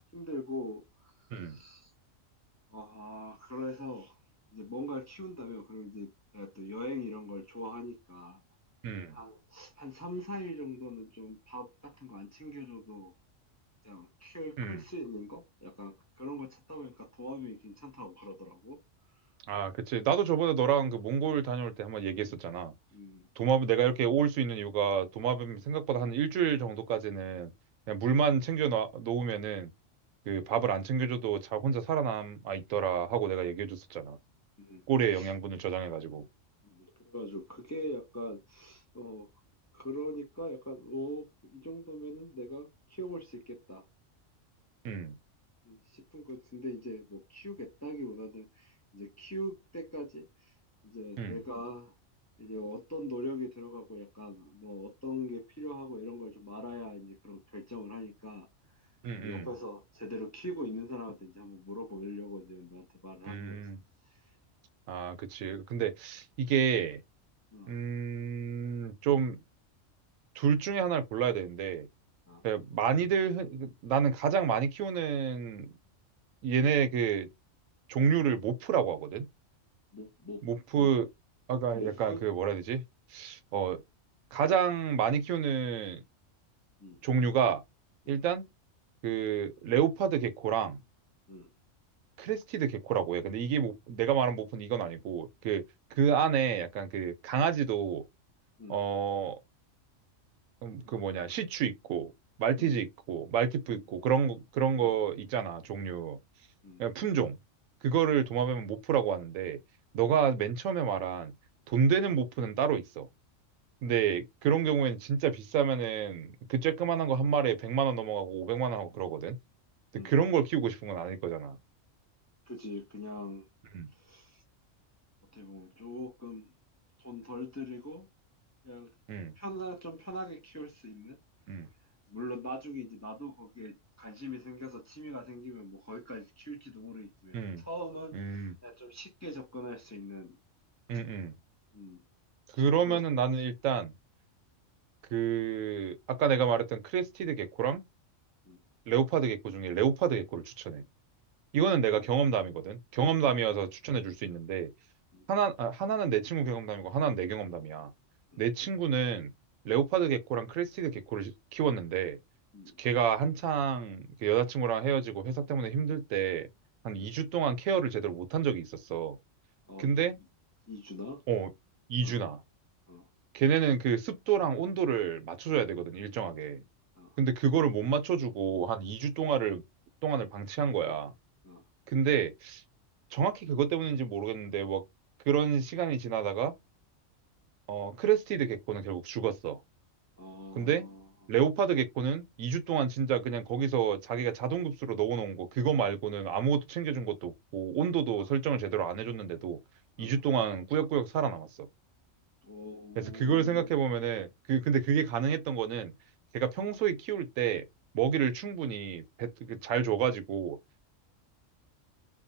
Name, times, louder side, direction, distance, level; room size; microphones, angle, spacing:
voice 1, 0.1-1.1 1.4-1.9 2.7-4.2 4.5-8.4 9.1-13.1 13.8-18.8 22.9-23.3 34.6-35.3 36.6-39.3 39.7-43.8 45.6-50.5 50.8-51.9 52.4-58.5 59.1-63.6 64.1-64.3 67.5-67.8 72.3-72.4 79.9-80.5 80.7-80.9 81.7-82.2 86.8-87.0 88.0-88.2 91.3-91.5 98.6-98.8 102.6-102.8 103.7-103.8 104.7-104.9 106.6-106.8 119.9-120.1 122.5-123.5 123.9-124.4 125.3-126.5 127.0-128.1 128.6-128.9 129.4-131.2 132.1-140.3 141.7-142.0 142.6-143.0 148.5-148.6 155.1-155.2 158.3-158.4 162.5-162.8 167.0-167.1 169.7-170.0 170.7-171.2 172.0-172.2 172.9-173.1 177.0-177.1 181.4-181.6 190.2-191.3 198.2-198.3 200.0-200.2 202.4-203.7, left 1 dB, 25° left, 0.3 m, -42 dB
voice 2, 8.8-9.2 14.6-14.8 19.5-22.7 23.4-27.5 27.9-29.7 30.3-34.2 34.9-36.3 44.8-45.2 51.2-51.4 59.0-59.5 63.3-63.8 64.9-67.0 67.7-69.4 70.4-71.9 72.4-75.7 76.4-77.3 77.9-79.3 80.4-81.1 81.5-82.8 83.1-83.8 84.3-86.0 87.0-87.6 88.1-88.4 89.0-90.8 92.2-95.6 96.0-98.0 98.7-99.4 100.6-102.1 102.4-106.2 106.8-107.4 107.8-109.6 109.9-111.3 111.7-113.1 113.8-119.4 120.0-121.6 123.7-123.9 129.1-129.3 131.5-131.7 137.3-137.6 138.1-138.5 140.9-141.3 142.6-143.9 145.1-147.8 148.9-150.8 151.5-154.7 155.3-157.9 158.4-159.3 159.6-162.2 162.8-166.5 166.8-169.2 169.8-170.2 171.3-171.5 171.9-172.4 173.3-176.6 177.2-179.6 180.0-181.1 181.9-182.6 183.1-184.8 185.3-186.5 187.7-189.6 190.5-190.8 191.3-199.6 200.0-201.7 203.0-205.9 206.3-207.6 207.9-210.6, right 8 dB, 85° right, 1.0 m, -29 dB
2.7 x 2.1 x 2.7 m
omnidirectional pair, 1.4 m